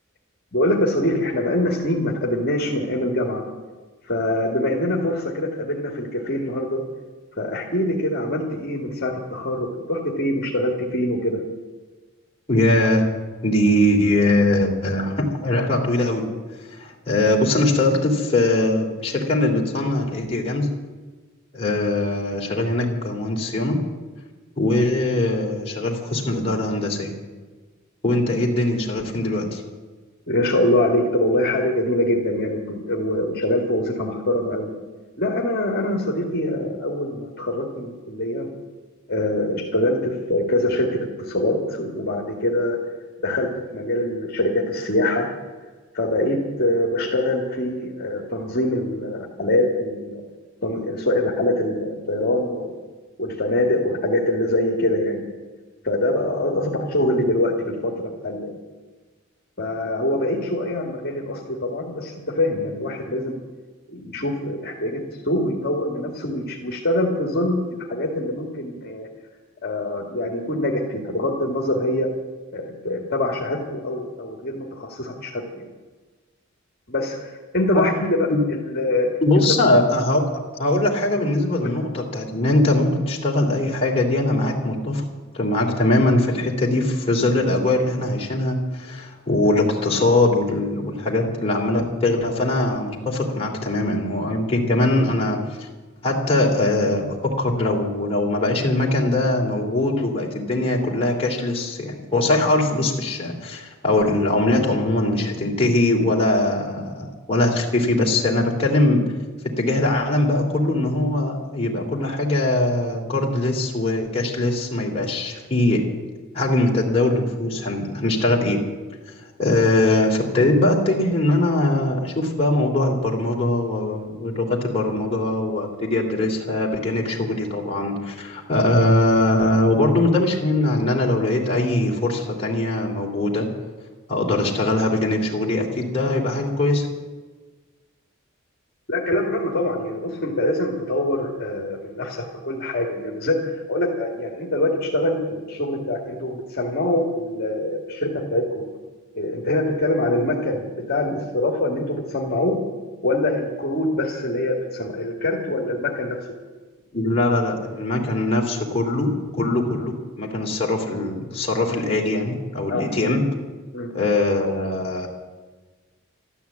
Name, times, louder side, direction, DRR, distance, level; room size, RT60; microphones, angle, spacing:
voice 1, 0.5-3.4 4.1-6.8 7.4-11.4 30.3-34.7 35.2-38.5 39.1-42.8 43.2-43.5 43.7-45.3 45.9-50.2 50.6-52.7 53.2-55.3 55.8-58.6 59.6-63.3 63.9-69.1 69.6-72.1 72.5-75.7 76.9-77.3 77.5-79.4 81.6-81.7 138.9-148.6 149.1-152.6 153.0-156.3 162.7-162.8 163.7-163.9, left 1 dB, 50° left, 0 dB, 2.0 m, -24 dB
voice 2, 12.5-13.1 13.4-16.2 16.7-20.7 21.5-23.8 24.6-27.1 28.0-29.6 77.7-77.9 78.3-78.4 79.2-80.3 80.6-85.1 85.3-95.7 96.0-109.0 109.4-115.8 116.3-118.6 119.4-133.5 134.1-136.8 156.9-163.2 163.9-165.1, left 2 dB, 30° left, -2 dB, 2.9 m, -21 dB
13.0 x 12.5 x 8.4 m, 1.3 s
head